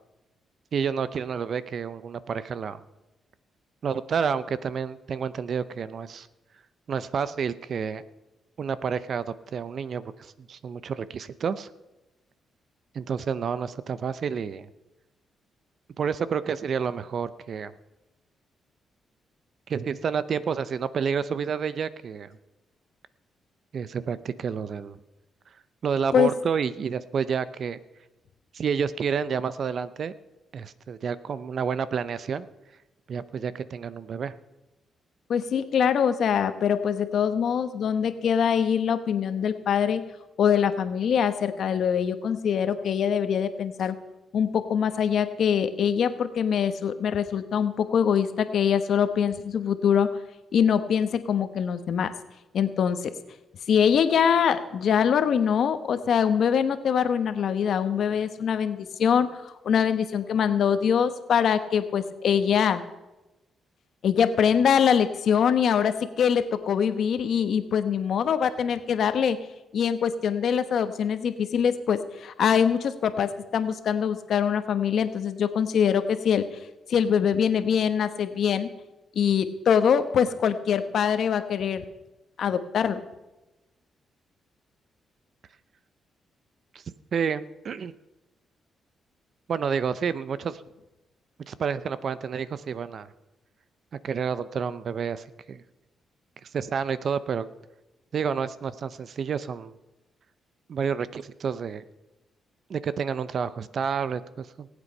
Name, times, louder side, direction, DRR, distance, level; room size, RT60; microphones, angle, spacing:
voice 1, 0.7-2.8 3.8-6.3 6.9-8.0 8.6-9.2 9.5-11.7 12.9-14.7 16.0-17.7 19.7-22.3 23.7-25.0 25.8-27.8 28.5-30.1 30.5-32.5 33.1-34.3 86.7-86.8 87.1-87.9 89.5-90.6 91.5-93.1 94.0-95.6 96.5-97.4 98.1-99.7 100.7-101.8 102.7-104.7, right 6 dB, 60° right, 15 dB, 0.7 m, -29 dB
voice 2, 35.3-40.0 40.4-43.9 44.3-50.1 50.5-52.1 52.5-53.1 53.7-62.8 64.0-69.4 69.7-76.4 76.9-78.7 79.1-81.9 82.4-83.0, left 7 dB, 70° left, 10 dB, 1.1 m, -23 dB
18.5 x 8.3 x 5.4 m, 1.0 s
cardioid pair, 80°, 0 cm